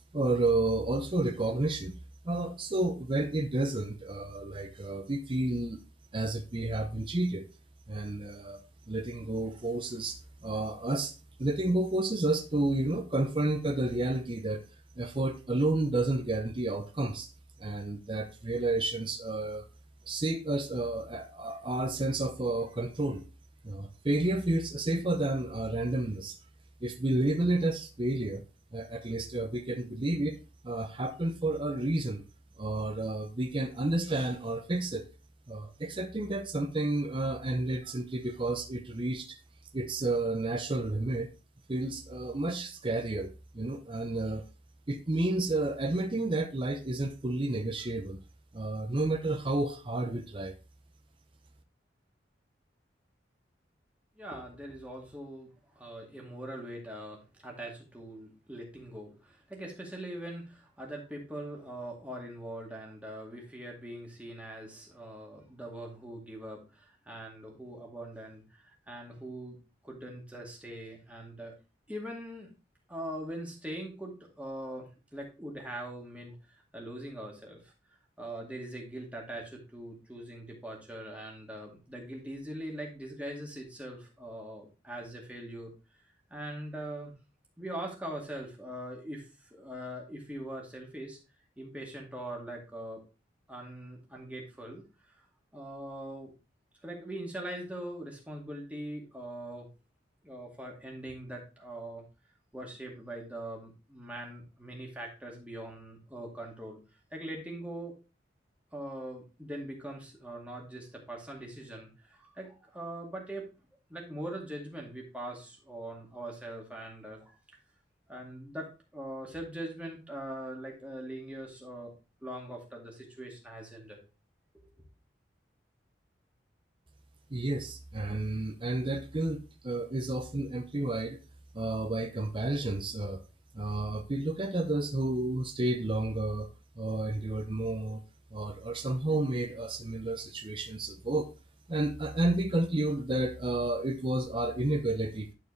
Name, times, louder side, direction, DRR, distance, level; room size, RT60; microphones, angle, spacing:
voice 1, 0.1-2.0 2.2-5.8 6.1-7.5 7.9-8.6 8.9-11.1 11.4-14.6 15.0-17.3 17.6-19.7 20.1-23.2 23.6-26.4 26.8-28.4 28.7-30.4 30.6-32.2 32.6-35.1 35.5-39.4 39.7-41.3 41.7-44.4 44.9-48.2 48.5-50.6 127.3-131.2 131.5-133.2 133.5-136.5 136.8-138.0 138.3-141.3 141.7-145.3, right 2 dB, 30° right, 5 dB, 0.7 m, -31 dB
voice 2, 54.2-69.6 69.8-71.5 71.9-72.5 72.9-76.4 76.7-77.7 78.2-85.7 86.3-87.1 87.6-91.2 91.6-93.0 93.5-94.8 95.5-96.3 96.8-99.7 100.2-102.0 102.5-106.8 107.1-107.9 108.7-113.5 113.9-117.3 118.1-121.9 122.2-124.0, right 1 dB, 5° right, -1 dB, 2.1 m, -42 dB
11.5 x 4.6 x 3.2 m, 0.31 s
head